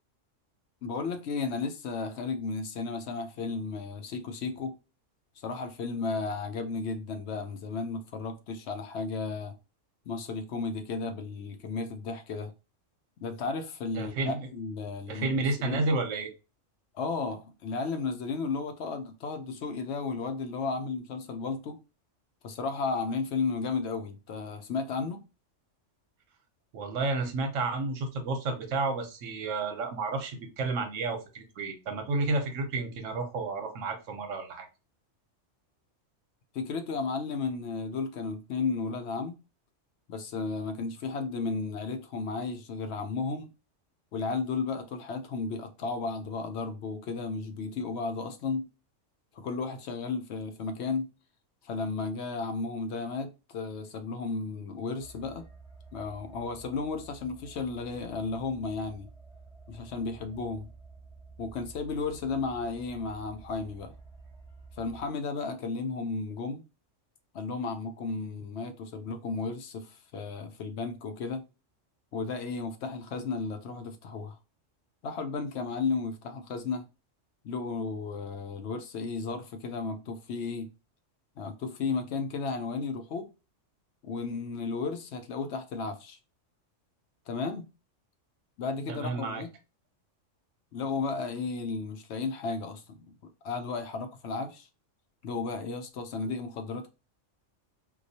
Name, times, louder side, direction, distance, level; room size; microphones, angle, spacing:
voice 1, 0.8-4.8 5.4-9.5 10.1-12.5 13.2-15.8 16.9-21.8 22.4-25.2 36.5-39.4 40.1-43.5 44.1-48.7 49.3-51.1 51.6-55.4 55.9-59.1 59.7-60.7 61.4-63.9 64.8-66.6 67.3-71.4 72.1-74.4 75.0-76.9 77.4-80.7 81.4-83.3 84.0-86.2 87.3-87.7 88.6-89.5 90.7-93.1 93.4-94.7 95.2-96.9, left 4 dB, 65° left, 0.8 m, -34 dB
voice 2, 13.9-14.5 15.1-16.3 26.7-34.7 88.9-89.4, right 3 dB, 80° right, 1.1 m, -31 dB
sound 1, 55.0-65.0, right 4 dB, 5° right, 0.6 m, -51 dB
4.5 x 2.3 x 2.7 m
omnidirectional pair, 1.3 m